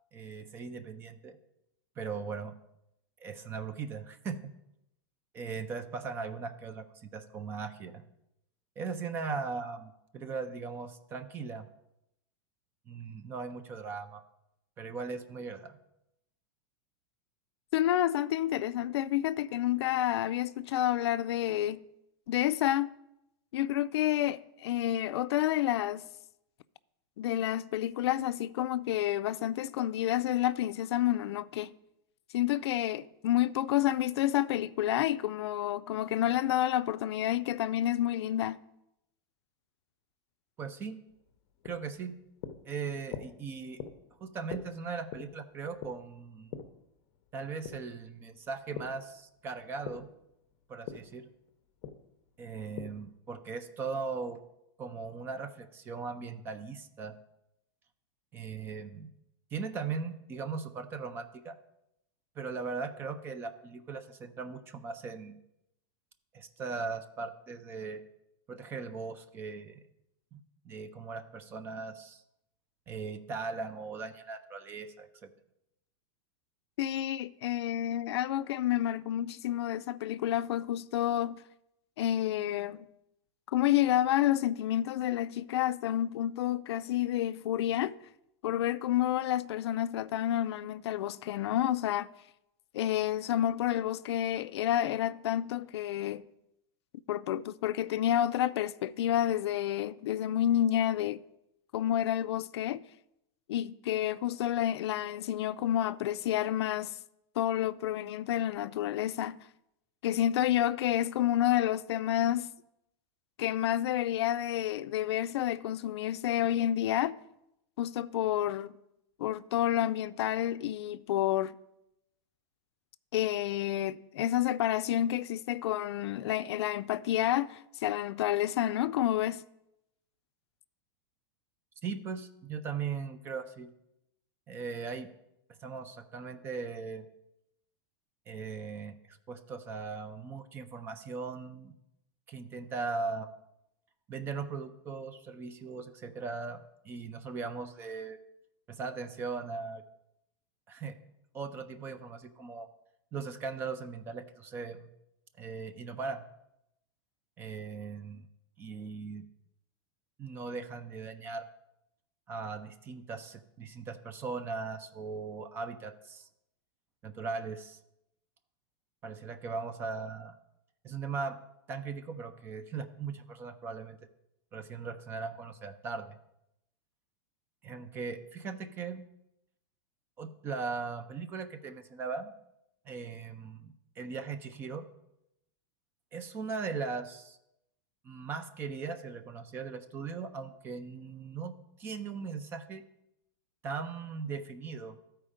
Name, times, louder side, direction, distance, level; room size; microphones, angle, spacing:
voice 1, 0.1-1.4 2.0-2.5 3.2-4.5 5.3-8.0 8.8-11.6 12.9-14.2 14.8-15.8 40.6-41.0 41.6-42.2 42.7-43.8 44.2-46.5 47.3-50.1 50.7-51.3 52.4-54.4 54.8-57.1 58.3-59.1 59.5-61.6 62.4-65.4 66.3-68.0 68.5-69.8 70.3-70.4 70.6-72.2 72.9-75.3 131.8-133.7 134.5-135.1 135.6-137.1 138.3-141.7 142.3-143.3 144.1-148.2 148.7-149.8 150.7-151.0 151.3-152.7 153.1-154.9 155.4-156.2 157.4-158.3 158.6-159.3 160.2-161.4 162.3-166.3 167.0-167.8 169.0-170.4 170.8-171.4 171.7-174.0 174.5-176.2 177.6-179.0 180.2-182.3 182.9-184.8 186.1-187.4 188.0-191.5 191.8-192.8 193.6-195.0, right 5 dB, 15° right, 0.4 m, -39 dB
voice 2, 17.7-21.8 22.3-22.9 23.5-26.0 27.2-31.7 32.3-38.6 76.8-81.4 82.0-82.9 83.5-87.9 88.4-92.1 92.7-96.2 97.1-101.2 101.7-102.8 103.5-106.9 107.4-109.4 110.0-112.5 113.4-117.2 117.8-118.8 119.2-121.6 123.1-129.4, left 12 dB, 80° left, 0.4 m, -29 dB
sound 1, 41.1-49.0 49.3-53.2, left 8 dB, 40° left, 0.7 m, -45 dB
13.0 x 4.4 x 5.0 m
supercardioid pair, 170°, 14 cm